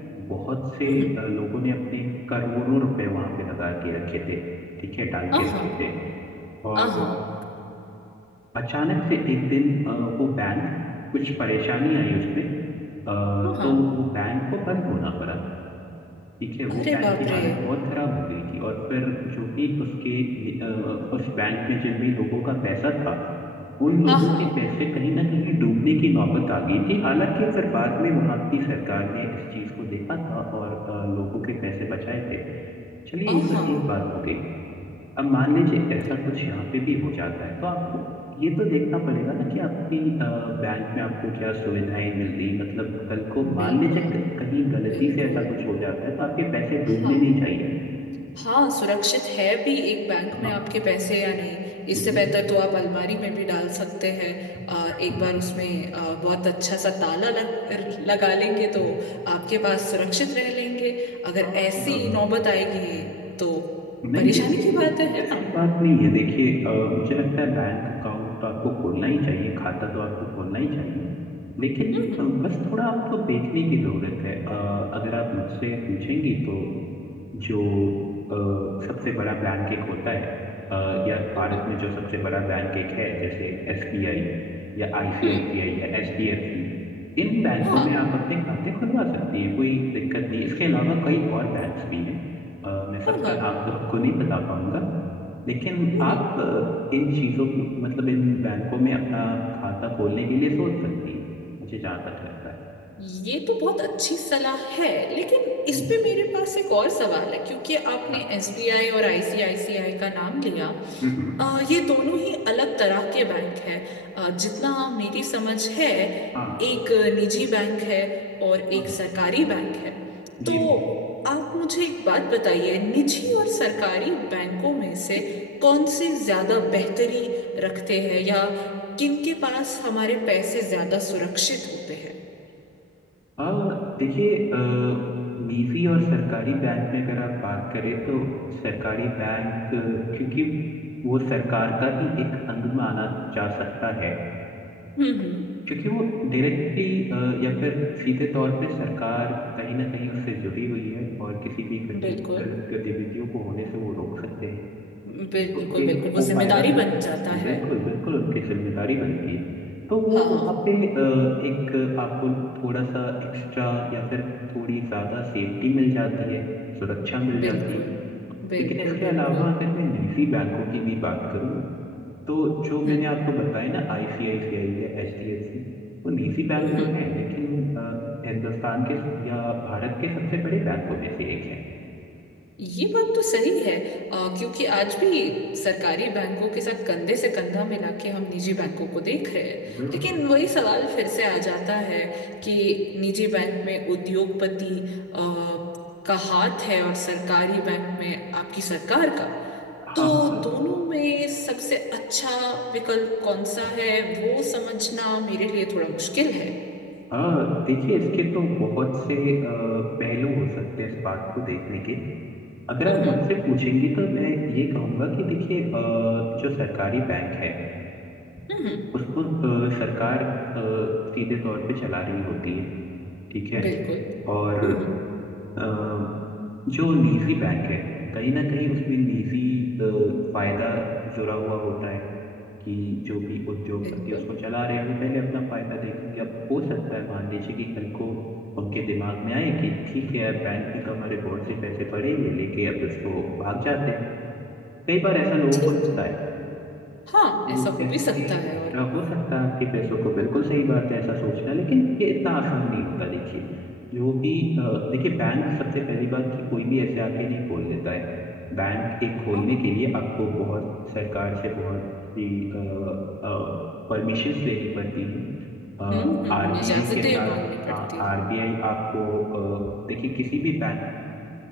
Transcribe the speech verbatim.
बहुत से अ, लोगों ने अपने करोड़ों रुपए वहाँ पे लगा के रखे थे, ठीक है? डाल के रखे थे और Aham. अचानक से एक दिन अ, वो बैंक कुछ परेशानी आई उसमें अ, तो Aham. वो बैंक को बंद होना पड़ा, ठीक है? वो अरे बैंक की बाप रे! हालत बहुत खराब हो गई थी और फिर जो भी उसके अ, उस बैंक में जिन भी लोगों का पैसा था, उन लोगों के Aham. पैसे कहीं न कहीं डूबने की नौबत आ गई थी। हालाँकि फिर बाद में वहाँ की सरकार ने इस चीज़ को देखा था और अ, लोगों के पैसे बचाए थे। चलिए ये तो एक Aham. बात हो गई। अब मान लीजिए ऐसा कुछ यहाँ पे भी हो जाता है, तो आपको ये तो देखना पड़ेगा ना कि आपकी अ, बैंक में आपको क्या सुविधाएँ मिल रही मतलब कल को मान लीजिए बिल्कुल, क कहीं गलती से ऐसा बिल्कुल। कुछ हो जाता है, तो आपके पैसे डूबने हाँ। नहीं चाहिए। हाँ, सुरक्षित है भी एक बैंक में हाँ, आपके पैसे या नहीं, इससे जी, बेहतर तो आप अलमारी में भी डाल सकते हैं। अ, एक बार उसमें अ, बहुत अच्छा-सा ताला लग र लगा लेंगे तो आपके पास सुरक्षित रह लेंगे। अगर हाँ, ऐसी हाँ। नौबत आएगी तो नहीं, परेशानी की बात है, है ऐसी ना? बात नहीं है। देखिए अ, मुझे लगता है बैंक अकाउंट तो आपको खोलना ही चाहिए, खाता तो आपको खोलना ही चाहिए। लेकिन हुँ, अ, हुँ। बस थोड़ा आपको देखने की ज़रूरत है। अ, अगर आप मुझसे पूछेंगी तो जो अ, सबसे बड़ा बैंक एक होता है अ, या भारत में जो सबसे बड़ा बैंक एक है जैसे एसबीआई या हुँ, आईसीआईसीआई या एचडीएफसी, इन बैंकों में हाँ, आप अपने खाते खुलवा सकती हैं, कोई दिक्कत नहीं है। इसके अलावा कई और बैंक्स भी हैं। अ, मैं हाँ, सबका हाँ। नाम तो आपको नहीं बता पाऊँगा, लेकिन हुँ, हुँ। आप अ, इन चीज़ों को मतलब इन बैंकों में अपना खाता खोलने के लिए सोच सकती हैं, मुझे जहाँ तक लगता है। ये तो बहुत अच्छी सलाह है, लेकिन इस पे हुँ, मेरे पास एक और सवाल है क्योंकि आपने हाँ। एसबीआई और आईसीआईसीआई का नाम लिया। हुँ, हुँ। अ, ये दोनों ही अलग तरह के बैंक हैं। अ, जितना मेरी समझ है, हाँ, एक निजी बैंक है और एक हाँ। सरकारी बैंक है। जी, जी। तो आप मुझे एक बात बताइए, निजी और सरकारी बैंकों में से कौन-से ज़्यादा बेहतरी रखते हैं या किनके पास हमारे पैसे ज़्यादा सुरक्षित होते हैं? अ, देखिए अ, निजी और सरकारी बैंक में अगर आप बात करें तो सरकारी बैंक क्योंकि वो सरकार का ही एक अंग माना जा सकता है, हुँ, हुँ। क्योंकि वो डायरेक्टली अ, या फिर सीधे तौर पे सरकार कहीं न कहीं उससे जुड़ी हुई है और किसी भी गति बिल्कुल। गलत गतिविधियों को होने से वो रोक सकते हैं। तो बिल्कुल, एक बिल्कुल, वो वो फ़ायदा ज़िम्मेदारी तो बन जाता है। बिल्कुल, बिल्कुल उनकी ज़िम्मेदारी बनती है। तो वो वहाँ हाँ, पे अ, एक आपको थोड़ा-सा एक्स्ट्रा या फिर थोड़ी ज़्यादा सेफ्टी मिल जाती है, सुरक्षा मिल जाती है। बिल्कुल, लेकिन बिल्कुल, इसके अलावा बिल्कुल। अगर मैं निजी बैंकों की भी बात करूँ, तो जो हुँ, मैंने आपको बताया ना आईसीआईसीआई या एचडीएफसी, वो निजी बैंक तो हुँ, हैं लेकिन अ, हिंदुस्तान के या भारत के सबसे बड़े बैंकों में से एक है। ये बात तो सही है। अ, क्योंकि आज भी सरकारी बैंकों के साथ कंधे से कंधा मिला के हम निजी बैंकों को देख रहे हैं। बिल्कुल। लेकिन वही सवाल फिर से आ जाता है कि निजी बैंक में उद्योगपति अ, का हाथ है और सरकारी बैंक में आपकी सरकार का। हाँ, तो हाँ। दोनों में सबसे अच्छा विकल्प कौन-सा है, वो समझना मेरे लिए थोड़ा मुश्किल है। हाँ, देखिए इसके तो बहुत से अ, पहलू हो सकते हैं इस बात को देखने के। अगर आप हुँ, हुँ। मुझसे पूछेंगी तो मैं ये कहूँगा कि देखिए अ, जो सरकारी बैंक है, हुँ, हुँ। उसको अ, सरकार अ, सीधे तौर पे चला रही होती है, ठीक है? बिल्कुल। और हुँ, हुँ। अ, जो निजी बैंक है, कहीं न कहीं उसमें निजी अ, फ़ायदा जुड़ा हुआ होता है कि जो भी उद्योगपति बिल्कुल। उसको चला रहे हैं, वो पहले अपना फ़ायदा देखेंगे। अब हो सकता है मान लीजिए कि कल को उनके दिमाग में आए कि ठीक है, अब बैंक में तो हमारे बहुत से पैसे पड़े ही हैं, लेके अब इसको भाग जाते हैं। कई बार ऐसा लोगों को ठीक। लगता है, हाँ, तो ऐसा हो भी ऐसे सकता है और ऐसा हो सकता है आपके पैसों को बिल्कुल सही बात है ऐसा सोचना, लेकिन ये इतना आसान नहीं होता देखिए। जो भी अ, देखिए बैंक सबसे पहली बात कि कोई भी ऐसे आके नहीं खोल देता है। बैंक एक खोलने हाँ, के लिए आपको बहुत सरकार से बहुत सी अ अ, परमिशंस लेनी पड़ती हैं। हुँ, अ, हुँ, आरबीआई के इजाज़तें साथ माँगनी हाँ, पड़ती हैं। आरबीआई आपको अ, देखिए किसी भी बैंक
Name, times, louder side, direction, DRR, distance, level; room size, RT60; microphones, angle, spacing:
voice 1, 0.2-4.4 4.8-5.5 5.8-5.9 6.6-7.0 8.5-10.7 11.1-12.5 13.1-15.4 16.4-23.3 23.8-32.7 33.1-34.5 35.2-38.0 38.3-47.7 50.4-50.5 52.0-52.2 61.4-62.2 64.0-64.8 65.2-71.1 71.6-76.8 77.3-77.9 78.3-80.3 80.7-84.3 84.8-86.7 87.2-92.3 92.6-94.9 95.4-101.3 101.6-102.5 105.7-105.9 111.0-111.4 116.3-116.6 118.7-118.8 120.4-120.6 133.4-135.0 135.4-138.3 138.6-140.5 141.0-144.2 145.7-154.6 155.5-155.9 156.2-156.6 157.3-159.4 159.9-164.3 164.5-166.4 166.8-167.8 168.6-171.7 172.3-175.7 176.0-181.6 189.7-190.1 199.9-200.4 207.1-212.0 212.7-217.6 218.9-222.7 223.3-223.6 224.3-224.8 225.6-226.1 226.7-227.8 228.1-232.0 232.7-238.2 238.6-244.0 244.9-246.1 247.5-248.3 248.7-253.5 253.9-258.0 258.5-260.7 260.9-261.8 262.1-265.3 265.8-267.3 267.7-270.8, left 1 dB, 15° left, -3 dB, 2.8 m, -25 dB
voice 2, 5.3-5.7 6.8-7.2 13.4-13.8 16.7-17.7 24.1-24.5 33.3-33.9 43.4-44.2 44.9-45.5 47.0-47.2 48.4-63.1 63.4-63.7 64.2-65.5 71.9-72.3 81.4-81.6 85.2-85.4 87.6-87.9 93.1-93.4 95.9-96.2 103.0-111.0 111.4-116.3 116.6-118.1 118.4-120.0 120.5-120.9 121.2-128.7 129.0-132.1 145.0-145.5 151.9-152.5 155.0-157.7 160.1-160.5 167.3-168.0 168.4-169.5 172.8-173.0 176.6-176.9 182.6-195.6 196.0-199.3 200.0-206.5 212.9-213.2 218.5-218.8 223.5-224.0 224.6-224.9 233.8-234.2 245.6-246.1 247.1-248.8 259.3-259.6 265.9-268.2, left 1 dB, 55° left, 3 dB, 1.6 m, -24 dB
25.5 x 24.5 x 8.6 m, 3.0 s
head